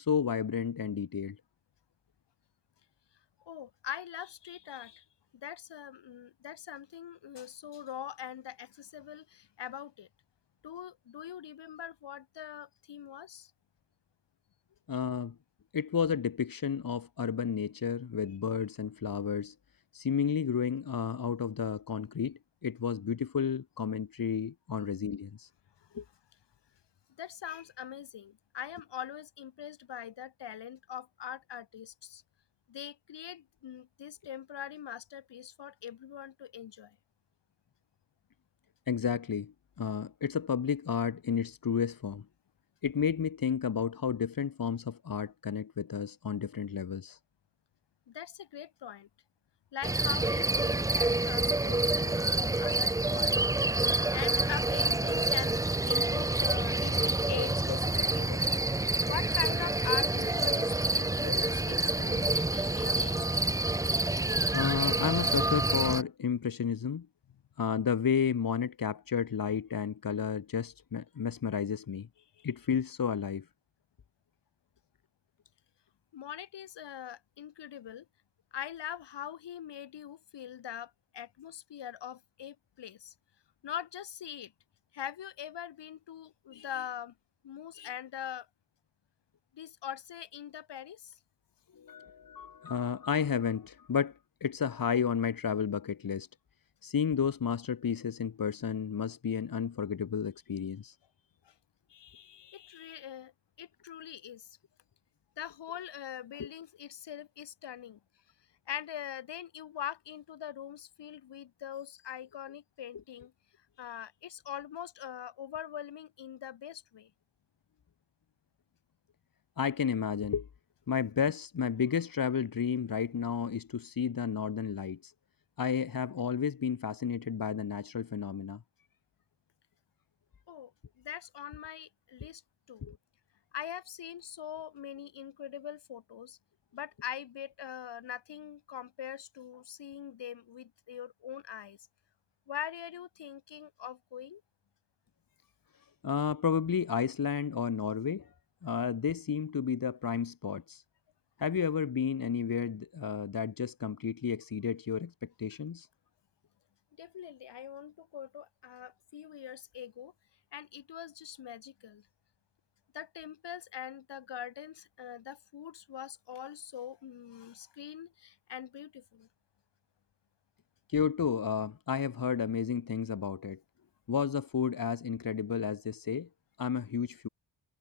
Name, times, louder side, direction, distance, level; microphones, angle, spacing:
voice 1, 0.0-1.4 14.9-15.3 15.7-19.5 19.9-25.5 25.9-26.0 38.9-42.2 42.8-47.2 64.5-67.1 67.6-72.1 72.4-73.5 91.8-96.3 96.8-101.0 106.4-106.5 119.6-120.5 120.9-125.1 125.6-128.6 132.8-133.0 146.0-148.3 148.6-150.8 151.4-155.1 155.4-155.9 170.9-173.6 174.1-176.3 176.6-177.3, left 7 dB, 50° left, 4.2 m, -32 dB
voice 2, 3.4-5.0 5.3-10.1 10.6-13.5 25.8-25.9 27.2-32.2 32.7-37.0 48.1-49.1 49.7-53.4 54.1-55.5 55.9-58.7 59.1-63.3 72.3-72.5 76.1-78.1 78.5-83.1 83.6-84.5 84.9-87.1 87.4-88.5 89.5-91.2 101.4-101.5 101.9-103.3 103.6-104.5 105.4-108.0 108.7-113.3 113.8-117.1 130.5-130.7 131.0-132.4 132.7-132.9 133.5-136.4 136.7-141.8 142.5-144.4 157.0-160.1 160.5-162.0 162.9-169.3, left 10 dB, 70° left, 6.6 m, -42 dB
sound 1, 49.8-66.0, right 2 dB, 10° right, 0.7 m, -28 dB
cardioid pair, 85°, 43 cm